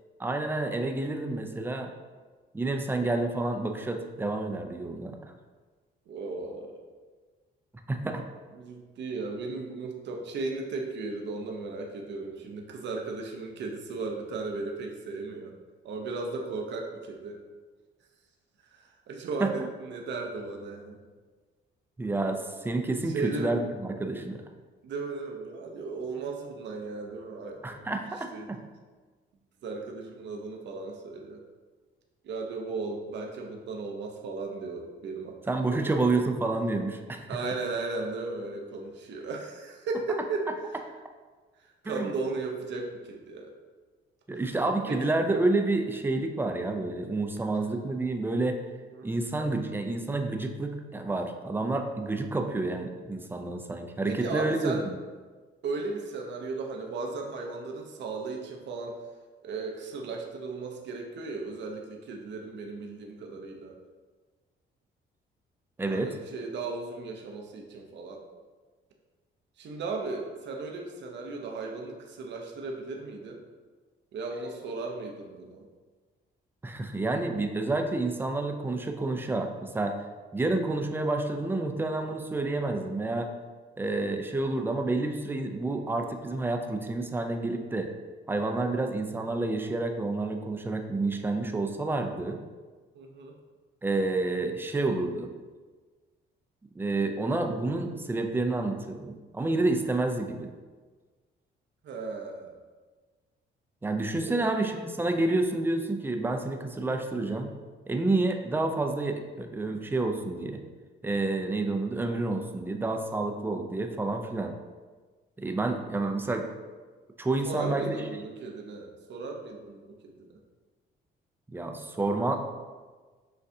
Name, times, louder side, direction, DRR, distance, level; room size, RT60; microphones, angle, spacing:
voice 1, 0.2-1.9 2.5-5.2 7.9-8.2 19.4-19.5 22.0-24.4 27.6-28.6 35.5-37.3 40.5-40.6 41.9-42.1 44.3-48.6 49.0-54.9 65.8-66.1 76.6-80.0 80.3-83.3 83.8-87.9 88.3-92.4 93.8-95.3 96.7-100.5 103.8-107.5 107.9-110.6 111.0-114.5 115.4-116.5 117.2-118.2 121.5-122.4, right 2 dB, 10° right, 5 dB, 0.4 m, -29 dB
voice 2, 6.1-6.8 8.5-15.5 15.8-17.4 18.7-21.0 23.0-23.5 24.8-27.8 28.3-28.5 29.6-31.4 32.2-35.4 35.7-36.0 37.3-40.8 41.6-43.5 44.9-45.0 48.9-49.1 54.1-54.9 55.6-59.0 59.4-63.8 65.9-68.2 69.6-73.4 74.1-75.7 92.9-93.3 101.8-102.5 104.2-104.5 117.4-120.4, right 3 dB, 65° right, 1 dB, 0.6 m, -36 dB
6.4 x 2.4 x 2.6 m, 1.4 s
cardioid pair, 90°, 20 cm